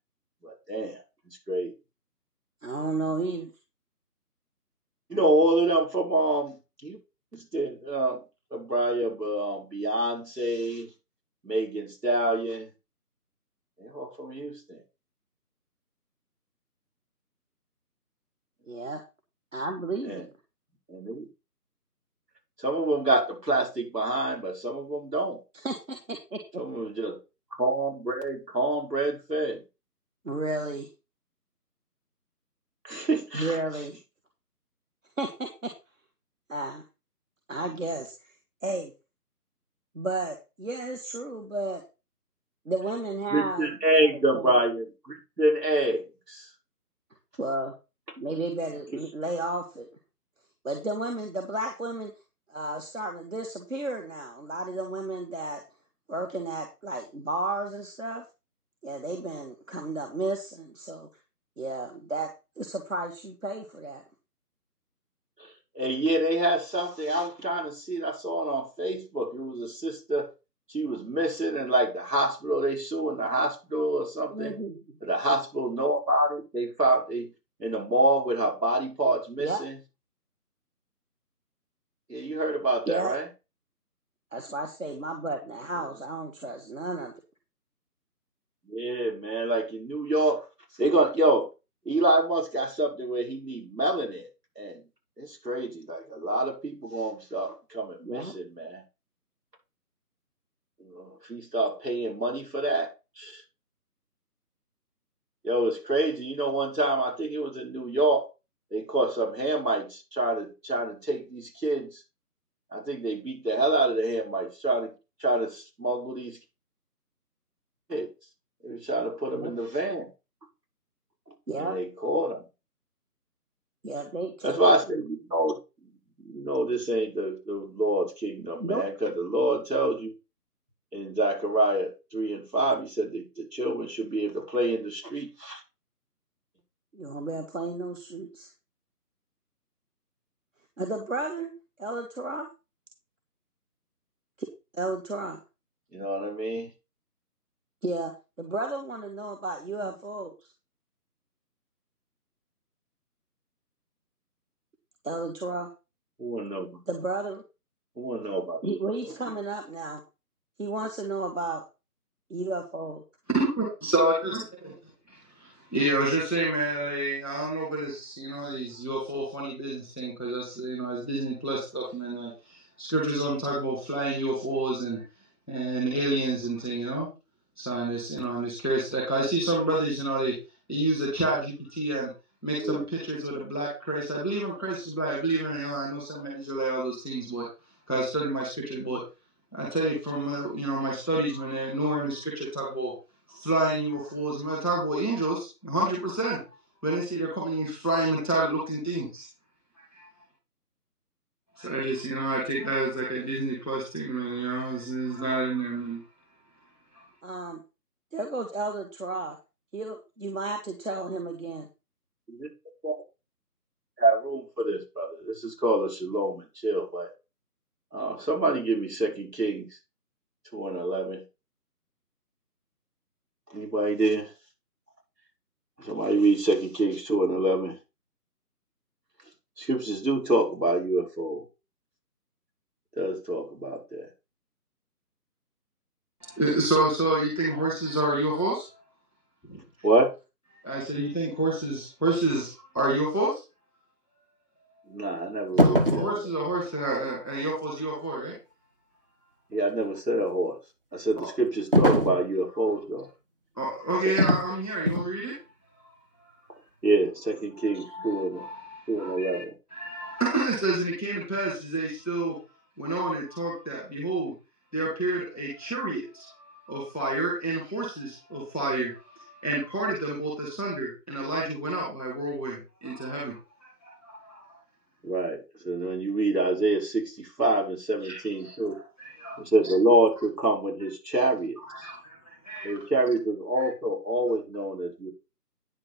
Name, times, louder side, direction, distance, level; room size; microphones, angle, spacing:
voice 1, 0.4-1.7 5.1-6.6 6.8-7.0 7.3-8.2 8.5-10.9 11.4-12.7 13.8-14.8 20.0-20.2 20.9-21.3 22.6-25.4 26.6-27.2 27.5-29.6 32.8-33.6 43.3-46.5 65.4-65.5 65.7-70.3 70.7-74.5 75.0-77.3 77.6-79.7 82.1-83.3 88.7-90.5 90.8-91.5 91.9-94.3 94.6-94.8 95.2-98.8 100.8-102.9 103.2-103.4 105.4-108.3 108.7-112.0 112.7-114.9 115.2-116.4 117.9-118.1 118.6-120.1 121.6-122.4 124.4-125.5 126.2-130.1 130.9-135.6 145.9-146.7 149.8-149.9 156.2-156.7 158.0-159.1 182.6-182.9 212.3-212.5 212.8-212.9 214.0-217.1 217.9-219.7 220.5-221.2 223.5-224.3 225.8-227.8 229.6-231.5 233.0-234.1 239.8-240.1 244.9-246.3 249.5-250.6 250.9-253.1 254.1-254.2 256.8-258.5 258.9-259.5 275.0-278.8 279.4-281.9 282.6-285.1, right 2 dB, 85° right, 5.6 m, -27 dB
voice 2, 2.6-3.5 18.7-19.0 19.5-20.2 25.6-26.6 30.2-30.9 33.3-34.0 35.2-35.7 36.5-36.8 37.5-38.1 38.6-38.9 39.9-41.8 42.6-44.5 47.4-47.7 48.2-49.9 50.6-52.1 52.5-55.6 56.1-58.2 58.8-61.1 61.6-62.3 62.6-64.0 74.3-75.0 79.4-79.6 82.9-83.1 84.3-87.1 98.0-98.4 119.3-119.5 121.5-121.8 123.8-124.6 128.6-128.8 136.9-138.5 140.8-141.5 141.8-142.5 144.7-145.4 147.8-150.3 155.0-155.7 156.9-157.4 158.6-160.0 160.6-161.6 162.3-163.0 207.2-207.6 208.1-209.4 209.7-211.7, right 2 dB, 55° right, 1.8 m, -33 dB
voice 3, 163.3-164.7 165.7-172.3 172.8-175.0 175.5-177.1 177.6-180.3 180.7-182.1 182.4-187.5 187.9-189.0 189.5-192.9 193.3-196.4 196.8-199.2 199.9-200.1 201.6-206.0 236.2-238.7 239.5-239.6 240.6-243.4 245.5-248.4 251.2-251.3 253.6-255.3 257.6-259.4 259.7-262.4 262.8-264.3 264.7-273.3 273.8-274.4 278.0-278.2 278.4-279.4 281.8-282.2 282.4-282.8 283.6-283.7, right 2 dB, 5° right, 2.1 m, -29 dB
sound 1, 245.6-246.2 251.7-252.2 254.2-254.5 254.9-255.1, equal, 35° right, 1.2 m, -21 dB
9.9 x 7.5 x 4.3 m
figure-of-eight pair, 160°, 48 cm